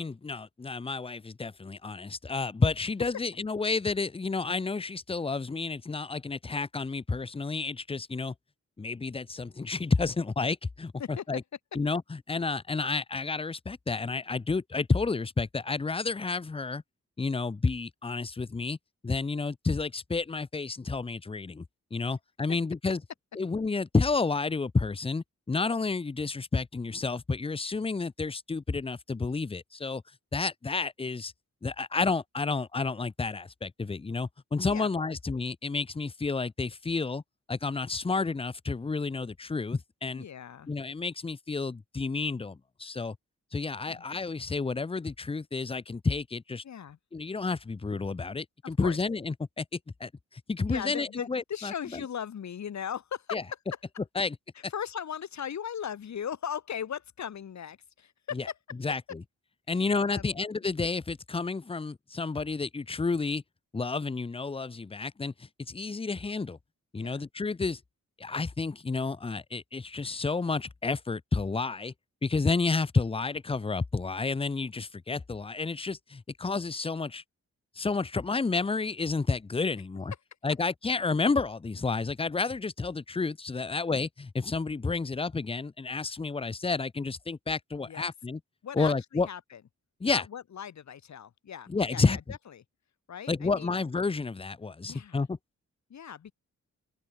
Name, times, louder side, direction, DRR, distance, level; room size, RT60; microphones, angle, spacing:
voice 1, 0.0-8.3 8.8-11.4 11.7-16.8 17.2-18.8 19.0-21.6 21.9-23.0 23.3-30.0 30.3-31.3 31.6-37.2 37.5-40.2 40.7-43.2 43.5-46.6 47.1-52.0 53.3-53.4 54.2-54.4 54.6-54.7 58.3-58.5 58.8-59.2 59.7-63.4 63.7-66.6 66.9-67.8 68.2-71.9 72.2-77.2 77.8-80.1 80.4-88.4 88.7-89.3 90.0-90.3 91.7-92.2 93.3-95.4, left 4 dB, 20° left, 0.8 m, -30 dB
voice 2, 11.0-11.4 34.7-35.1 40.1-40.7 43.9-44.0 46.6-47.0 48.8-49.0 50.7-53.4 54.7-58.5 60.1-60.3 67.0-67.2 87.8-88.1 88.6-89.6 90.0-92.4 93.1-93.7 94.8-95.2 95.9-96.3, left 8 dB, 70° left, 2.9 m, -38 dB
open air
wide cardioid pair, 135°, 30 cm